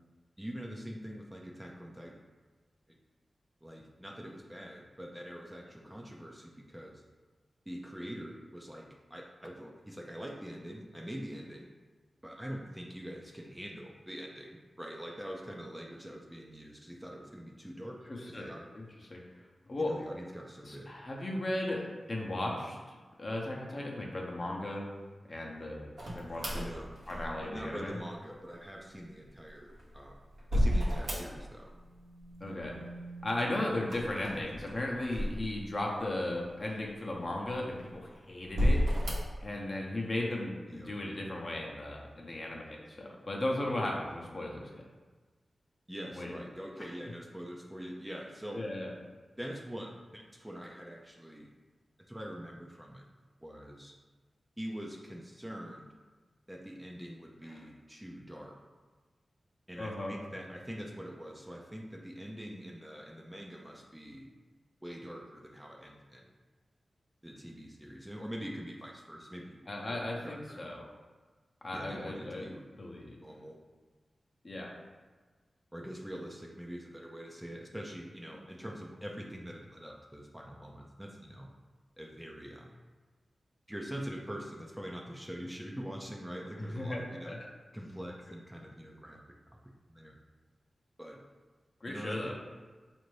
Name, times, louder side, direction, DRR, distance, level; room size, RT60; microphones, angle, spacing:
voice 1, 0.4-2.2 2.9-3.0 3.6-7.0 7.7-11.7 12.2-18.7 19.7-20.9 26.5-27.0 27.4-30.2 30.5-31.7 40.7-40.9 45.9-48.6 49.4-51.5 52.1-53.0 53.4-53.9 54.6-55.9 56.5-58.6 59.7-64.3 64.8-66.2 67.2-70.6 71.7-72.6 73.2-73.6 75.7-81.5 82.0-82.7 83.7-87.4 87.7-89.2 89.5-89.6 89.9-90.2 91.0-91.2 91.9-92.3, equal, 10° right, -1 dB, 0.4 m, -44 dB
voice 2, 18.1-18.8 19.1-19.2 19.7-19.9 20.7-21.8 22.1-24.9 25.3-25.9 26.1-26.7 27.1-27.9 32.4-32.7 33.2-38.8 39.4-44.8 46.1-46.3 46.8-46.9 48.5-48.9 57.5-57.6 59.8-60.2 69.7-70.8 71.6-72.4 72.8-73.2 74.4-74.7 86.6-87.0 87.2-87.4 91.8-92.3, left 1 dB, 45° left, -2 dB, 0.7 m, -36 dB
sound 1, 26.0-27.6 29.5-31.7 31.9-32.7 33.8-35.9 36.5-36.6 37.4-38.0 38.5-39.4, equal, 85° right, 0.9 m, -32 dB
sound 2, 31.5-34.0, right 2 dB, 80° left, 0.6 m, -49 dB
4.2 x 2.6 x 3.2 m, 1.4 s
cardioid pair, 60°, 0 cm